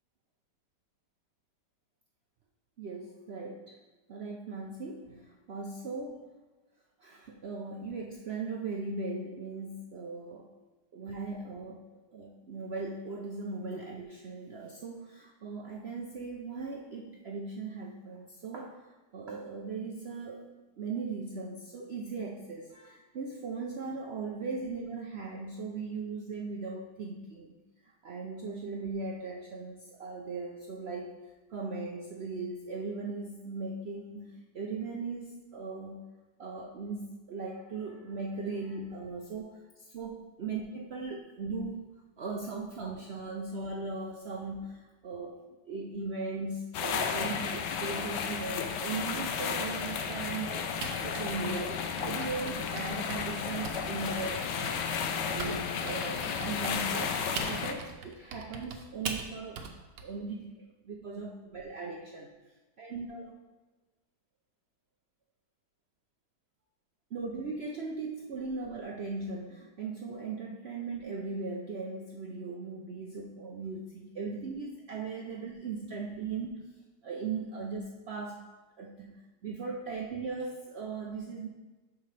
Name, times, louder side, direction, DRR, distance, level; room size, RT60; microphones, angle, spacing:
voice 1, 2.8-3.8 4.1-6.2 7.0-10.5 10.9-18.8 19.1-20.5 20.8-27.5 28.0-31.2 31.5-36.1 36.4-41.9 42.2-50.7 51.0-54.8 55.2-57.2 57.5-59.7 60.0-62.3 62.8-63.4 67.1-76.6 77.0-78.4 78.8-79.2 79.4-81.5, right 4 dB, 70° right, 1 dB, 0.6 m, -38 dB
sound 1, 46.7-57.7, left 6 dB, 80° left, 1.3 m, -33 dB
Typing, 50.8-55.6 55.9-60.0, right 5 dB, 90° right, 1.5 m, -41 dB
11.5 x 4.8 x 3.3 m, 1.2 s
omnidirectional pair, 1.9 m